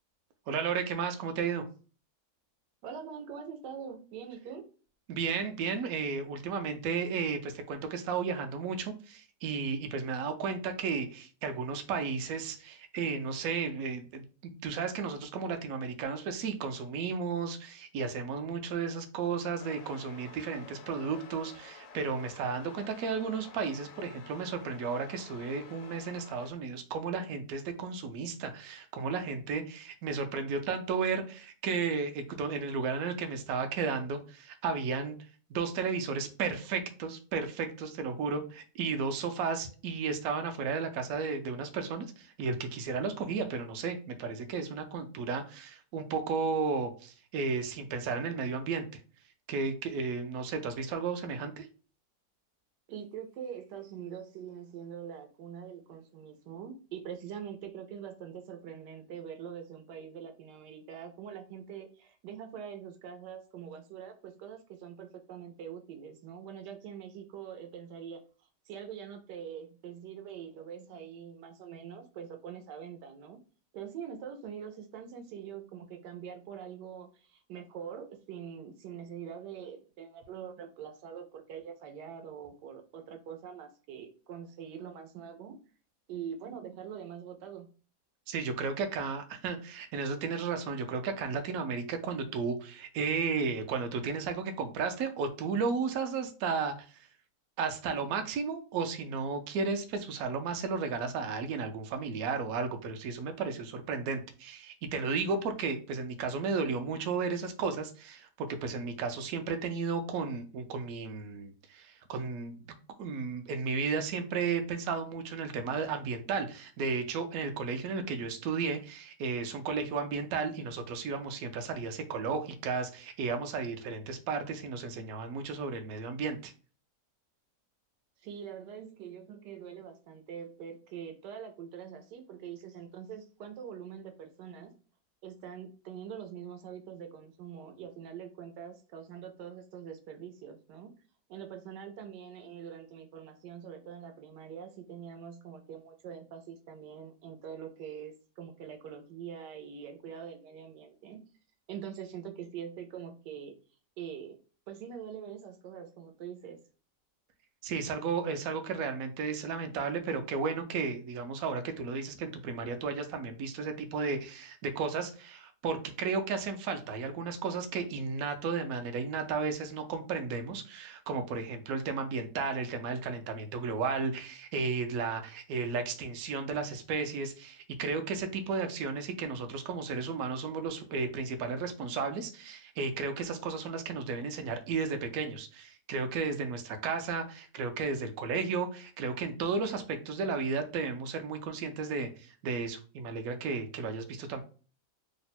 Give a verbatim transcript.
Hola Lore, ¿qué más? ¿Cómo te ha ido? Hola Juan, ¿cómo has estado? Bien, ¿y tú? Bien, bien. Eh, últimamente, eh, pues te cuento que he estado viajando mucho y, y, pues me he dado cuenta que, que algunos países, eh, no sé, eh, eh, tú sabes que nosotros como latinoamericanos, pues sí, consumimos y hacemos mucho de esas cosas de consumir diferentes productos, pero me está dando cuenta que hay algunos países, por ejemplo, me sorprendió ahora que estuve un mes en Estados Unidos, cómo la gente es de consumista, cómo la gente, me sorprendió tanto ver que eh, don- en el lugar en el que me estaba quedando, habían dos televisores perfectos, perfectos, te lo juro, y dos sofás y estaban afuera de la casa de, de unas personas y el que quisiera los cogía, pero no sé, me parece que es una cultura un poco eh, sin pensar en el medio ambiente. Que, que, eh, no sé, ¿tú has visto algo semejante? Y creo que Estados Unidos sí viene siendo la cuna del consumismo y precisamente creo que es bastante sorprendente verlo desde un país de Latinoamérica, cómo la gente deja fuera de sus casas como basura, pues cosas que son perfectamente útiles, ¿no? Bueno, yo aquí en México eh, pensaría, si algo ya no te, te sirve y lo ves ahí más o menos, pues lo pones a venta, ¿no? Pero sí, en Estados Unidos es tan sencillo como que cambiar por algo mejor sin, sin necesidad de tenerlo reemplazado porque haya fallado o por otra cosa más que conseguir lo más nuevo y bueno, dejarlo de más botado. Sí, yo creo que acá, en eso tienes razón, yo creo que acá en Latinoamérica cuando tú, eh, cuando tú tienes algo que compraste o tú lo usas hasta hasta lo máximo, o si no quieres pues usarlo más, se lo regalas a alguien, a algún familiar o algo, pero sí, eso me pareció sorprendente. Y te lo digo porque pues en mi caso me dolió mucho ver esas cosas, porque pues en mi caso siempre he tenido con, un- con mi... mm, Con, mm, en mi vida siempre he pensado mucho en el tema de- ambiental. De hecho, en el colegio en el que yo estudié, eh, es un colegio ambiental y nosotros íbamos siempre a salidas ecológicas, íbamos a diferentes partes y nos enseñaban mucho sobre el medio ambiente. Sí, la verdad es que yo creo que duele bastante ver que toda la cultura es así, porque dices entonces, ¿cuánto volumen de personas están teniendo los mismos hábitos de consumo y a final de cuentas causando todos estos desperdicios, ¿no? En lo personal también, eh, durante mi formación, sobre todo en la primaria, sí teníamos como que mucho énfasis también en todo lo que es como que la ecología y el cuidado del medio ambiente. Entonces siento que sí estoy como que, eh, pues sí me duele ver esas cosas, como tú dices. Sí, es algo, es algo que realmente es lamentable, pero qué bueno que, digamos, ahora que tú lo dices, que en tu primaria tú hayas también visto ese tipo de, de cosas, porque creo que hacen falta. Hay algunas cosas que innato, de manera innata, a veces no comprendemos, como por ejemplo el tema ambiental, el tema del calentamiento global, eh, la, eh, la extinción de las especies, y creo que ese tipo de acciones y que nosotros como seres humanos somos los eh, principales responsables, eh, creo que esas cosas son las que nos deben enseñar y desde pequeños. Creo que desde nuestra casa, creo que desde el colegio, creo que en todos los aspectos de la vida debemos ser muy conscientes de, de eso y me alegra que, que lo hayas visto también.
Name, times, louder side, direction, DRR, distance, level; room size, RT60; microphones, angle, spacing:
voice 1, 0.5-1.6 5.1-35.2 35.5-48.9 49.5-51.7 88.3-96.7 97.6-126.5 157.6-194.4, right 5 dB, 70° right, 6 dB, 0.9 m, -33 dB
voice 2, 2.8-4.7 52.9-68.3 68.7-73.4 73.7-85.6 86.1-87.7 128.2-134.7 135.2-140.9 141.3-151.2 151.7-153.6 154.0-154.4 154.7-156.6, right 8 dB, 85° right, 6 dB, 1.2 m, -44 dB
sound 1, 19.6-26.5, left 5 dB, 70° left, 0.8 m, -51 dB
3.0 x 2.1 x 4.1 m, 0.37 s
omnidirectional pair, 1.8 m